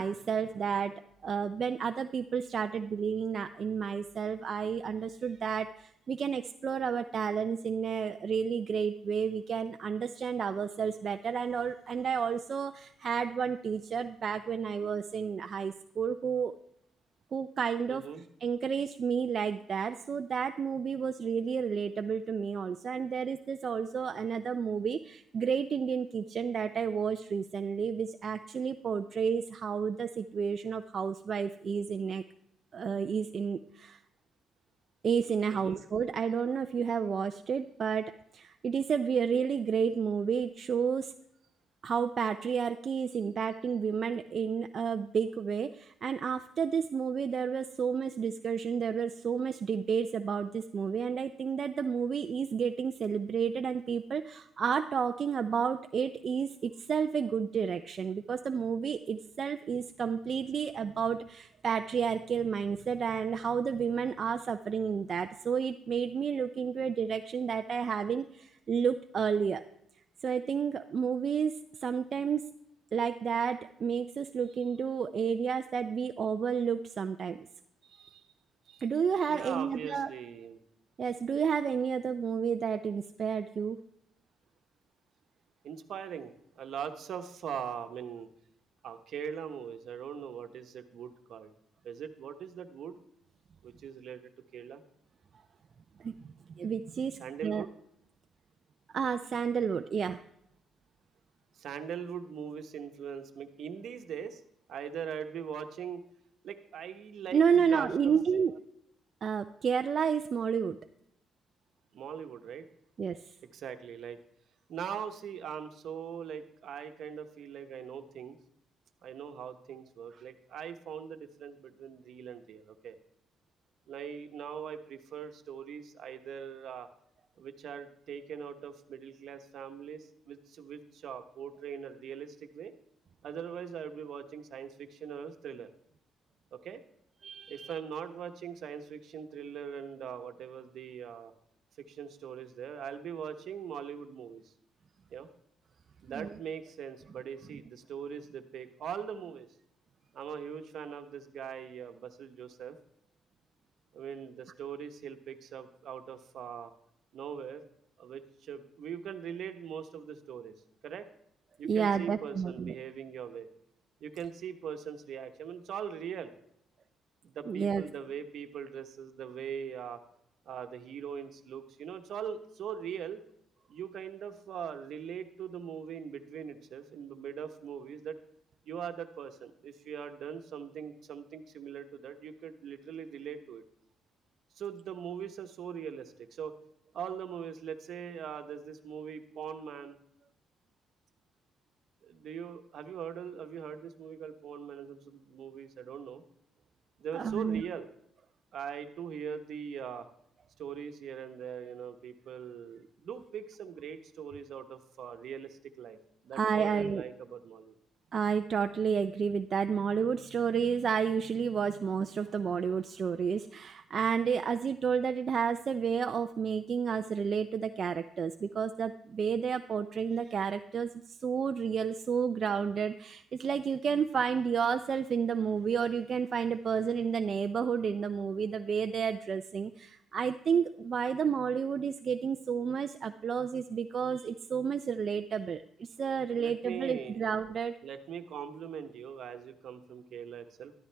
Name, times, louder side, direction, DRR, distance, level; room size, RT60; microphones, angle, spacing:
voice 1, 0.0-16.5 17.3-18.0 18.4-32.2 32.7-34.0 35.0-41.1 41.8-69.6 70.2-71.5 71.8-72.4 72.9-77.5 77.9-78.2 78.7-80.1 81.0-83.8 96.0-96.1 96.6-97.6 98.9-100.2 107.3-108.5 109.2-110.8 113.0-113.2 137.2-137.7 146.2-146.3 161.6-162.7 167.5-167.8 197.1-197.6 206.3-207.0 208.1-237.7, right 6 dB, 50° right, 7 dB, 0.5 m, -31 dB
voice 2, 17.9-18.3 35.5-35.8 79.3-80.6 85.6-88.3 88.8-91.5 91.8-93.0 93.6-94.8 97.2-97.7 101.5-104.4 104.7-106.0 106.4-108.1 111.9-112.7 113.4-114.2 114.7-118.4 119.0-123.0 123.9-126.9 127.4-132.7 133.2-135.7 136.5-136.8 137.5-141.3 141.8-144.5 145.1-145.3 146.0-149.5 150.1-152.8 153.9-156.7 157.1-157.6 158.0-160.5 160.8-161.1 161.6-163.5 164.0-166.3 167.2-170.0 170.4-173.2 173.7-178.2 178.7-183.6 184.6-186.5 186.9-190.0 192.0-196.2 197.0-197.9 198.5-200.1 200.6-206.0 206.2-207.8 236.4-237.2 237.8-240.7, right 8 dB, 70° right, 8 dB, 1.1 m, -41 dB
13.0 x 12.5 x 3.4 m, 0.74 s
cardioid pair, 90°, 0 cm